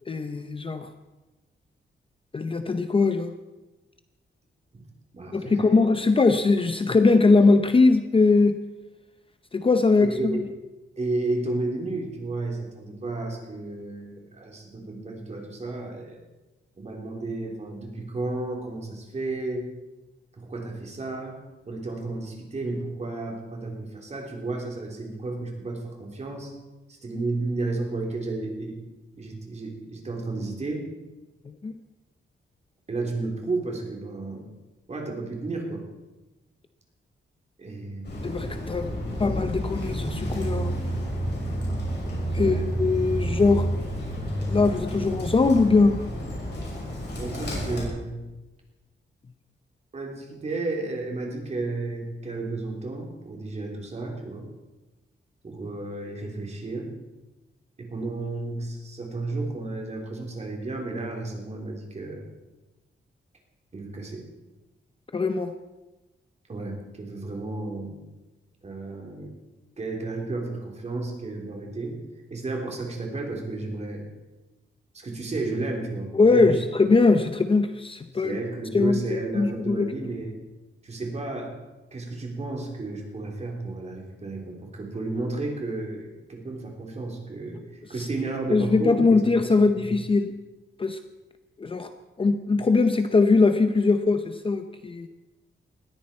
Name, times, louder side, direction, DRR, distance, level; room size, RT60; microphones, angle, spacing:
voice 1, 0.1-0.9 2.3-3.3 5.3-8.6 9.5-10.1 31.5-31.8 38.2-38.9 39.2-40.8 42.3-43.7 44.4-46.1 65.1-65.5 76.1-78.4 78.7-80.1 88.0-88.1 88.5-90.3 90.8-91.0 91.6-91.9 92.2-95.1, left 3 dB, 25° left, 8 dB, 0.7 m, -21 dB
voice 2, 5.1-5.8 10.0-10.4 11.0-16.2 16.8-19.7 20.4-21.4 21.7-26.5 27.0-28.8 29.1-30.9 32.9-34.5 34.9-35.9 37.6-38.1 42.3-42.7 47.2-48.1 49.9-54.5 55.4-56.9 57.8-62.3 63.7-64.2 66.5-67.9 68.6-69.3 69.8-72.0 72.3-74.0 74.9-76.6 78.1-80.3 80.8-81.6 81.9-89.5 89.9-90.0, right 2 dB, 35° right, 0 dB, 3.4 m, -32 dB
Bird, 38.0-47.9, right 1 dB, 55° left, 6.3 m, -30 dB
20.0 x 14.0 x 4.4 m, 1.1 s
wide cardioid pair, 165°, 21 cm